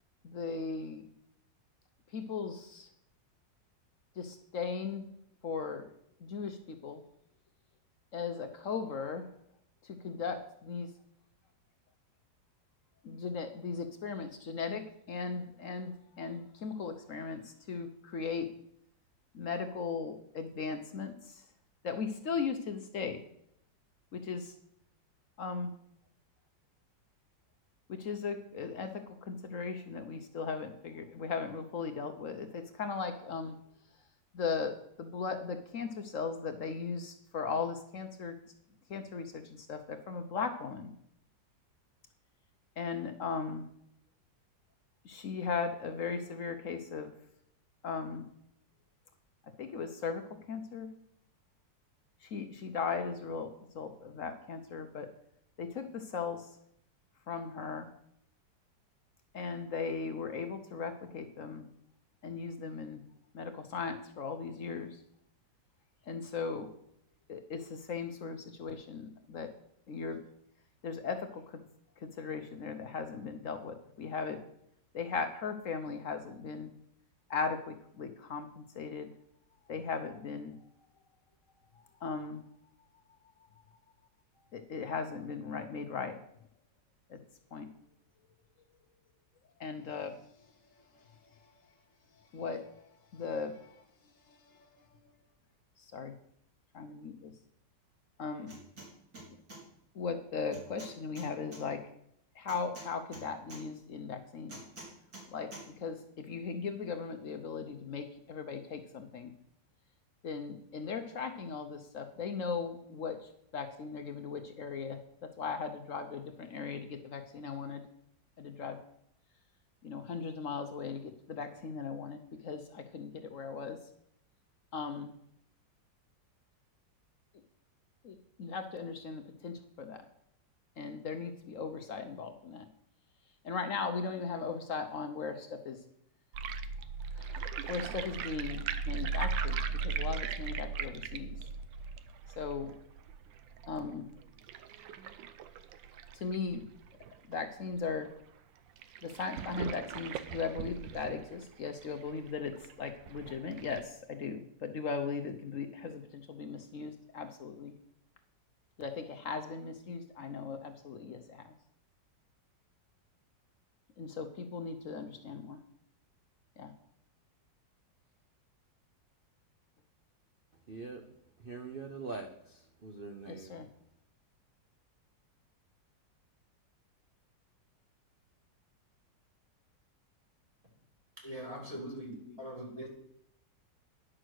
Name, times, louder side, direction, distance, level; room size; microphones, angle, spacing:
voice 1, 0.2-1.0 2.1-2.9 4.2-5.1 5.4-5.9 6.2-7.0 8.1-9.3 9.8-10.9 13.0-18.5 19.3-21.4 21.8-23.2 24.1-24.5 25.4-25.7 27.9-33.5 34.3-38.3 38.9-40.9 42.8-43.6 45.0-47.1 47.8-48.3 49.6-50.2 50.5-50.9 52.2-55.1 55.6-56.5 57.3-57.9 59.3-61.7 62.2-63.0 63.3-65.0 66.1-66.7 67.3-69.5 69.9-70.2 70.8-71.6 72.0-74.4 74.9-76.7 77.3-78.5 78.8-79.1 79.7-80.5 82.0-82.4 84.5-86.2 87.1-87.2 87.5-87.7 89.6-90.2 92.3-93.8 94.5-94.7 95.9-96.1 96.7-97.3 98.2-98.5 99.9-101.8 102.4-104.6 105.3-109.3 110.2-113.2 113.5-117.8 118.4-118.8 119.8-123.8 124.7-125.1 128.0-130.0 130.8-132.6 133.4-135.8 137.2-141.3 142.4-142.7 143.7-144.1 146.1-146.6 147.3-148.1 149.0-157.7 158.8-161.4 164.0-165.6 166.6-166.7 173.3-173.7 182.3-182.4 182.8-182.9, left 5 dB, 60° left, 0.9 m, -38 dB
sound 1, 98.5-98.9 99.1-99.6 100.5-101.6 102.5-103.6 104.5-105.3 105.5-105.6, right 2 dB, 40° right, 3.3 m, -47 dB
sound 2, 136.3-147.3 147.8-147.9 148.1-148.2 148.8-153.8, right 5 dB, 85° right, 1.3 m, -38 dB
voice 2, 170.7-173.7, right 4 dB, 65° right, 0.5 m, -44 dB
voice 3, 181.2-182.9, equal, 20° right, 1.9 m, -42 dB
10.0 x 6.3 x 6.3 m
omnidirectional pair, 2.0 m